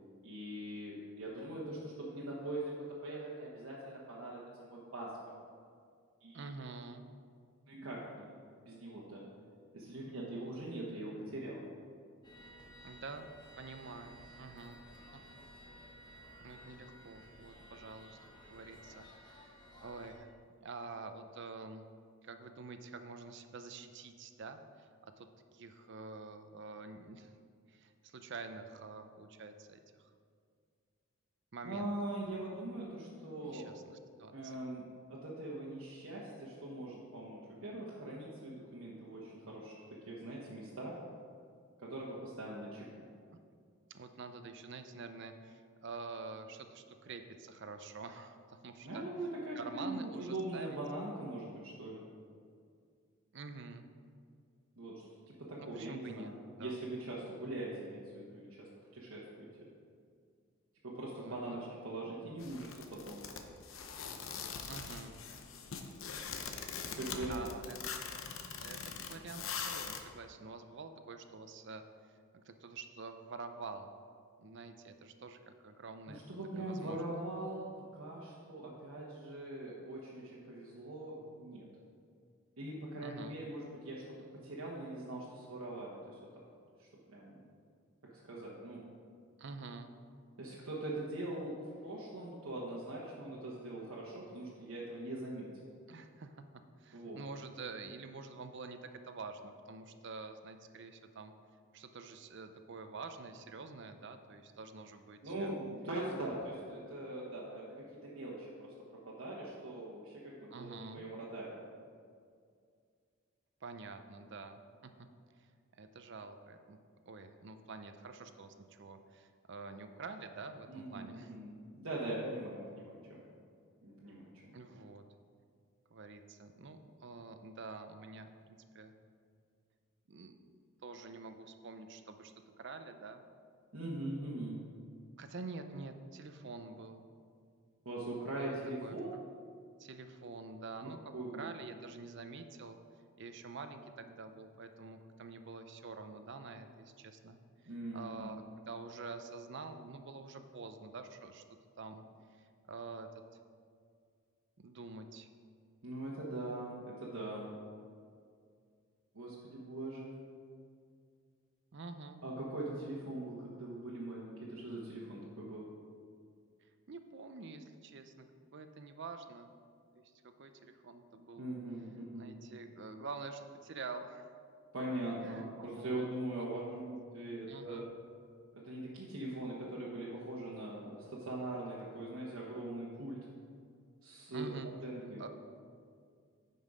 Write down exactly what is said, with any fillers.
И я думаю, то, что чтобы мне на поезде куда-то поехать, мне обязательно понадобится мой паспорт. И Мгм. ну и как мне без него-то? Если у меня-то его уже нету, я его потерял. Да, понимаю. Мгм. М. Ну, это нелегко. Вот, пожалуйста, как говорится. Ой, а вот, эм, как вы думаете, как можно себя защитить, да, от вот таких, э, э, н случайных, а, получается, этих моментов, А, я вот думаю, то, что, несчастных ситуаций? эм, от этого несчастья что может помочь? Во-первых, хранить свои документы в очень хороших таких, знаете, местах, которые вы постоянно на чеку. Вот надо, да еще, знаете, наверное, а, что-то, что крепится хорошо, потому Ну, я что думаю, такая карманы какая-нибудь уже условная ставить. бананка, может быть, что ли. Мгм. Вот что-то типа Ну, такого, я почему не бы и нет, знаю. да. Если вы часто гуляете, имеется в виду, или часто путешествуете. Типа просто в Ой, бананочки точно. положить и не мучиться потом. Мгм. Как бы, Да, э, этот вариант тоже согласен. У вас бывало такое, что у вас, э, как-то кто-то что-то воровал? Знаете, это же тоже как ну, огромная чтобы такая прям возможность. воровал, пока что, опять же, очень-очень повезло, нет. Или, по крайней Мгм. мере, может быть, я что-то потерял, но не знал, что своровали. То есть вот так вот, что прям, как сказать, ну, Мгм. если кто-то это делал в прошлом, то однозначно он это сделал хорошо, потому что я этого не заметил. Ну, Вот. может, э, или, может, вам было не так это важно, потому что, знаете, скорее всего, там что-то же с э, такое важное, серьезное, да, то есть должно же быть, э Ну, то есть да, то есть это да, это какие-то мелочи просто пропадали, что вообще как бы было не в Мгм. моем радаре. Понятно, да. Это жалко. Это, ой, ну, в плане, это хорошо, что у вас ничего, э, не украли, да, в этом Мгм, плане? мгм. Да-да, я понимаю, я понимаю, о чём вы. Я понимаю, о чём вы. Вот, говорится. Ну, э, да, у меня, в принципе, м, тоже не могу вспомнить, чтобы что-то крали, да. Мгм, мгм. Хотя нет, нет, телефон был. У вас украли Было такое, телефон? что телефон, да. Ну, как Какой украли, я ужас. даже не заметил. Я еще маленький тогда был, поэтому как-то мне было все равно, да, на это, если честно. А, Мгм. когда уже осознал, ну, было уже поздно, да, шо что-то там, а, этот, думать. Ну это да, это да. Господи боже. Мгм. А какой это телефон был, когда вы были маленькие? Это что за телефон такой был? Не помню, если честно, как бы это не важно. То есть какой телефон это был. Мгм, мгм. Знаете, г главное, что потерял. Понятно. Просто я вот Вот. думаю, Ну, в вашем детстве это мгм. это не такие телефоны, которые были похожи на стационарный такой, знаете, огромный пульт с Мгм. антенкой.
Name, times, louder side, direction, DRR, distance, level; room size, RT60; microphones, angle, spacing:
voice 1, 0.2-5.1 6.2-6.5 7.7-8.3 8.6-9.2 9.7-11.6 31.6-33.6 34.3-41.0 41.8-43.0 48.8-52.0 54.8-59.2 59.6-59.7 60.8-63.3 66.9-67.5 76.1-77.6 77.9-81.7 82.6-84.0 84.4-86.2 86.8-87.4 88.2-88.8 90.4-95.5 96.9-97.2 105.2-108.7 109.0-111.5 120.7-123.2 123.8-124.5 133.7-134.6 137.8-139.2 140.8-141.5 147.7-148.3 155.8-157.5 159.1-160.2 162.2-165.7 171.4-172.3 174.7-177.8 178.5-183.2 184.0-185.2, right 1 dB, 85° right, -5 dB, 1.2 m, -42 dB
voice 2, 6.3-7.0 12.8-13.3 13.6-14.8 16.4-18.2 18.5-19.5 19.8-20.3 20.6-21.8 22.2-25.3 25.5-27.3 27.7-29.8 31.5-31.9 33.4-34.6 43.9-49.0 49.5-50.8 53.3-53.9 55.6-56.3 56.6-56.8 61.2-61.6 64.7-65.2 67.3-67.8 68.6-68.8 69.1-71.8 72.4-73.9 74.4-76.2 76.6-77.0 83.0-83.4 89.4-89.9 95.9-96.4 96.8-101.3 101.7-105.5 110.5-111.0 113.6-114.9 115.8-116.8 117.1-121.3 124.5-125.0 125.9-128.3 128.7-128.9 130.1-130.4 130.8-133.2 135.2-137.1 138.3-139.0 139.8-142.8 143.2-147.4 147.9-151.4 151.8-152.0 152.4-153.1 154.6-155.3 161.7-162.2 166.9-168.3 168.5-169.5 169.9-171.5 172.2-174.3 175.2-176.1 176.4-176.5 176.8-176.9 177.5-177.9 184.3-184.7 185.2-185.3, right 4 dB, 60° right, 8 dB, 0.6 m, -47 dB
sound 1, 12.2-20.2, equal, 20° left, 1.1 m, -55 dB
sound 2, 62.4-70.0, left 6 dB, 70° left, 0.8 m, -42 dB
9.5 x 5.4 x 5.0 m, 2.2 s
head